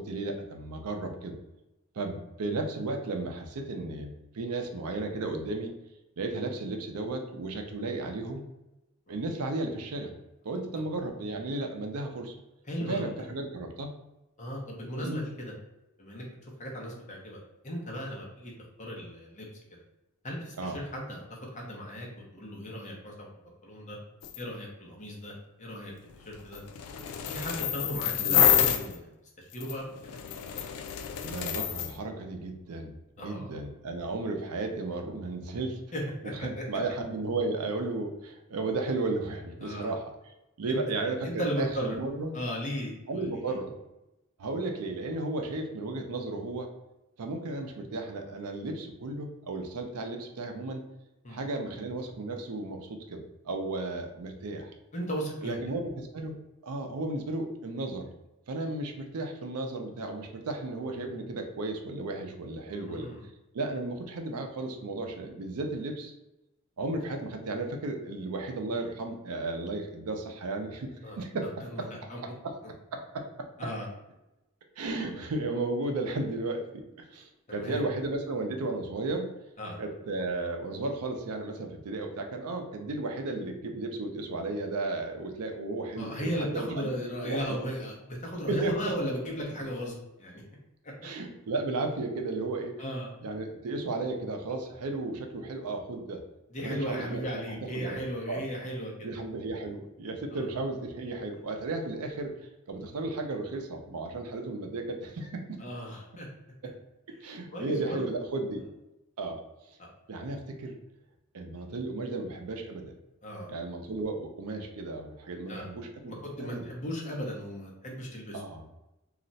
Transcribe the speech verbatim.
قُلت ليه لأ، طب ما أجرّب كده. فبنفس الوقت لمّا حسّيت إن في ناس معيّنة كده قدّامي، لقيتها لابسة اللبس دوّة وشكله لايق عليهم، الناس العادية اللي في الشارع، فقُلت طب ما أجرّب يعني ليه لأ، ما ادّيها فرصة، حلو ففعلًا أوي. في حاجات جرّبتها آه، طب بالمناسبة إمم. لكده، بما إنّك بتشوف حاجات على الناس بتعجبك، أنت بقى لمّا بتيجي تختار ال اللبس كده، هل بتستشير آه. حد أو تاخد حد معاك وتقول له إيه رأيك مثلًا في البنطلون ده، إيه رأيك في القميص ده، إيه رأيك في التيشيرت ده، في حد بتاخده معاك كده علشان تستشيره بقى في الحاجات دي؟ أنا باكره الحركة دي جدًا، آه. جدًا. أنا عمري في حياتي ما ر ما نزلت وخدت معايا حد إن هو ي أقول له هو ده حلو والّا وِحِش آه. بصراحة. ليه أنت بقى؟ يعني أنا أنت فاكر اللي آخر بتقرر. مرّة آه، ليه؟ أنا قُل اللي لي ليه؟ باقرر. هاقول لك ليه، لإن هو شايف من وجهة نظره هو، فممكن أنا مش مرتاح، أنا أنا اللبس كُلّه أو الstyle بتاع اللبس بتاعي عمومًا إمم. حاجة مخلّياني واثق من نفسي ومبسوط كده أو مرتاح، أنت واثق لكن جدًا. هو بالنسبة له آه، هو بالنسبة له النظر، فأنا مش مرتاح في النظر بتاعه، مش مرتاح إن هو شايفني كده كويس والّا وِحِش والّا حلو والّا إمم. لأ، أنا ما باخدش حد معايا خالص في موضوع ش بالذات اللبس، عمري في حياتي ما خدت يعني أنا فاكر الوحيدة الله يرحم آآ الله يدّيها الصحة يعني آه، ربنا يرحمه. آه. هي موجودة لحد دلوقتي. كانت هي تمام. الوحيدة مثلًا والدتي وأنا صغير، آه. كانت وأنا صغير خالص يعني مثلًا في ابتدائي وبتاع، كان آه، كانت دي الوحيدة اللي تجيب لبس وتقيسه عليَّ ده وتلاقي وهو حلو آه، هي اللي ولحد بتاخد ر لحد رأيها آه. وهي بتاخد رأيها بقى والّا بتجيب لك الحاجة غصب يعني؟ لأ بالعافية كده، اللي هو إيه، آه. يعني تقيسه عليَّ كده خلاص حلو وشكله حلو، آه خُد ده، دي ما كانتش حلوة يا عاوزة حبيبي منّي حاجة عليك، تاخد هي رأيي، حلوة آه، هي حلوة يا كده. حبيبي هي حلوة، يا ستي أنا مش آه. عاوز هي حلوة، وأتاريها في الآخر كانت بتختار الحاجة الرخيصة، ما هو عشان حالتهم المادية كانت آه. هي كويس دي حلوة، برضه. لأ خُد دي، إمم. آه. آه. يعني أنا أفتكر البناطيل القماش ده ما باحبهاش أبدًا، آه. يعني البنطلون اللي هو قماش كده والحاجات دي ما آه. باحبوش ما أبدًا، كنت ما أبدًا. تحبوش أبدًا وما تحبش تلبسه. آه.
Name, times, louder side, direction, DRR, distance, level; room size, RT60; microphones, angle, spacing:
voice 1, 0.0-1.4 1.9-5.7 6.2-8.5 9.1-10.1 10.4-12.4 12.9-13.9 15.0-15.3 20.6-20.8 28.2-28.5 31.2-35.8 36.3-42.3 43.1-43.7 44.4-46.7 47.2-50.8 51.3-54.7 55.4-58.1 58.5-63.1 63.5-66.1 66.8-72.1 72.4-72.5 72.9-73.7 74.8-79.3 79.8-87.6 88.5-88.9 91.0-92.8 93.2-96.2 96.6-98.0 98.3-98.4 99.0-105.6 106.6-106.7 107.2-108.6 109.2-109.4 110.1-110.8 111.3-112.9 113.5-116.1 116.4-116.7 118.3-118.6, right 2 dB, 80° right, 4 dB, 0.5 m, -34 dB
voice 2, 12.7-13.3 14.4-15.5 16.0-16.3 16.6-18.5 18.8-19.5 20.2-23.1 23.6-24.0 24.4-26.6 27.3-29.1 29.4-30.2 33.2-33.5 35.9-36.6 39.6-39.9 40.7-40.8 41.2-42.0 42.3-43.5 51.2-51.4 54.9-55.6 62.7-63.3 71.0-71.2 71.6-71.8 72.1-72.2 73.6-73.9 77.5-77.9 79.6-79.8 85.9-90.4 90.8-90.9 92.8-93.1 96.5-99.1 100.3-100.4 105.6-106.3 107.5-108.0 109.8-109.9 113.2-113.5 115.5-115.7 116.2-118.4, equal, 35° left, -2 dB, 0.7 m, -36 dB
sound 1, 24.2-24.4 26.1-29.0 29.5-32.0, left 10 dB, 75° left, 0.3 m, -28 dB
2.4 x 2.1 x 3.8 m, 0.95 s
head